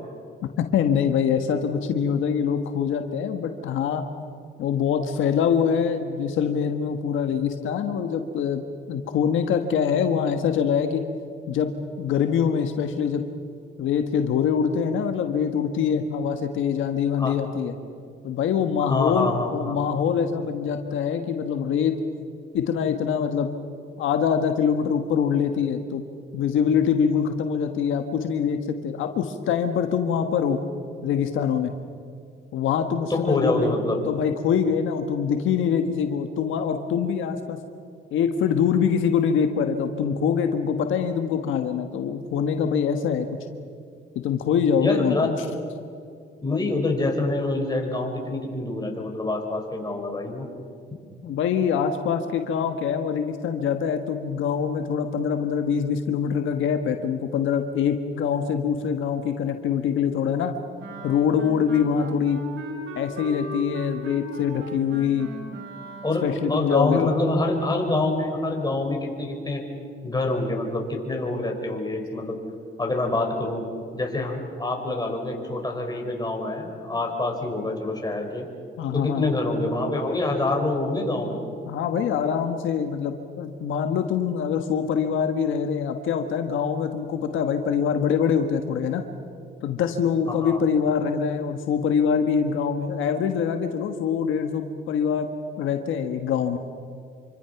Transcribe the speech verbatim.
नहीं भाई, ऐसा तो कुछ नहीं होता कि लोग खो जाते हैं, बट हाँ, वो बहुत फैला हुआ है जैसलमेर में वो पूरा रेगिस्तान। और जब अ, खोने का क्या है, वहाँ ऐसा चला है कि जब गर्मियों में स्पेशली, जब रेत के धोरे उड़ते हैं ना, मतलब रेत उड़ती है हवा से, तेज आंधी वांधी आती है, हाँ तो भाई वो हाँ माहौल, हाँ वो हाँ माहौल ऐसा बन जाता है कि मतलब रेत इतना इतना मतलब आधा आधा किलोमीटर ऊपर उड़ लेती है, तो विजिबिलिटी बिल्कुल खत्म हो जाती है, आप कुछ नहीं देख सकते। आप उस टाइम पर तुम वहां पर हो रेगिस्तानों में, वहां तुम तो उसमें खो जाओगे हो, तो मतलब। भाई खो ही गए ना, वो तुम दिख ही नहीं रहे किसी को, तुम और तुम भी आसपास एक फीट दूर भी किसी को नहीं देख पा रहे, तो तुम खो गए, तुमको पता ही नहीं तुमको कहाँ जाना है। तो वो खोने का भाई ऐसा है कुछ कि तुम खो ही जाओगे यार वहां मेरा, पर। वही उधर जैसलमेर वाली साइड गाँव कितनी कितनी दूर है, तो मतलब आसपास के गाँव में भाई वो। भाई आसपास के गांव क्या है, वो रेगिस्तान ज्यादा है, तो गाँवों में थोड़ा पंद्रह पंद्रह बीस बीस किलोमीटर का गैप है, तुमको पंद्रह एक गांव से दूसरे गांव की कनेक्टिविटी के लिए थोड़ा है ना, रोड वोड भी वहाँ थोड़ी ऐसे ही रहती है, रेत से ढकी हुई। और स्पेशली तुम और गाँव जाओगे में तो मतलब हर हर गाँव में हर गाँव में कितने कितने घर होंगे, मतलब कितने लोग रहते होंगे इस मतलब, अगर मैं बात करूँ जैसे हम आप लगा लो कि एक छोटा सा कहीं पे गाँव है, आस पास ही होगा चलो शहर के, हाँ तो हाँ कितने घर हाँ होंगे वहाँ पे, होंगे हजार लोग होंगे गाँव में। हाँ भाई, आराम से मतलब मान लो तुम अगर सौ परिवार भी रह रहे हैं, अब क्या होता है गाँव में तुमको पता है भाई, परिवार बड़े बड़े होते हैं थोड़े, है ना, तो दस लोगों हाँ का भी हाँ परिवार रह रहा है, और सौ परिवार भी एक गांव में, एवरेज लगा के चलो सौ डेढ़ सौ परिवार रहते हैं एक गांव में।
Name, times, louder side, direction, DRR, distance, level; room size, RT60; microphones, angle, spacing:
voice 1, 0.6-4.1 4.6-11.1 11.5-13.2 13.8-17.7 18.2-22.0 22.5-23.5 24.0-26.0 26.3-30.6 31.0-31.7 32.5-33.7 34.1-37.6 38.1-43.3 44.1-45.2 51.2-60.5 61.0-62.4 62.9-65.3 66.2-67.1 78.8-79.3 81.7-89.0 89.6-95.3 95.6-96.6, left 7 dB, 80° left, 6 dB, 1.4 m, -24 dB
voice 2, 18.8-19.8 33.1-34.0 44.8-45.4 46.4-50.5 66.0-69.6 70.0-72.4 72.8-73.7 73.9-78.5 78.9-81.4 90.3-90.6, left 2 dB, 20° left, 1 dB, 5.2 m, -26 dB
Wind instrument woodwind instrument, 60.8-66.5, equal, 70° right, 5.2 m, -38 dB
27.0 x 24.5 x 5.9 m, 2.3 s
cardioid pair, 90°, 20 cm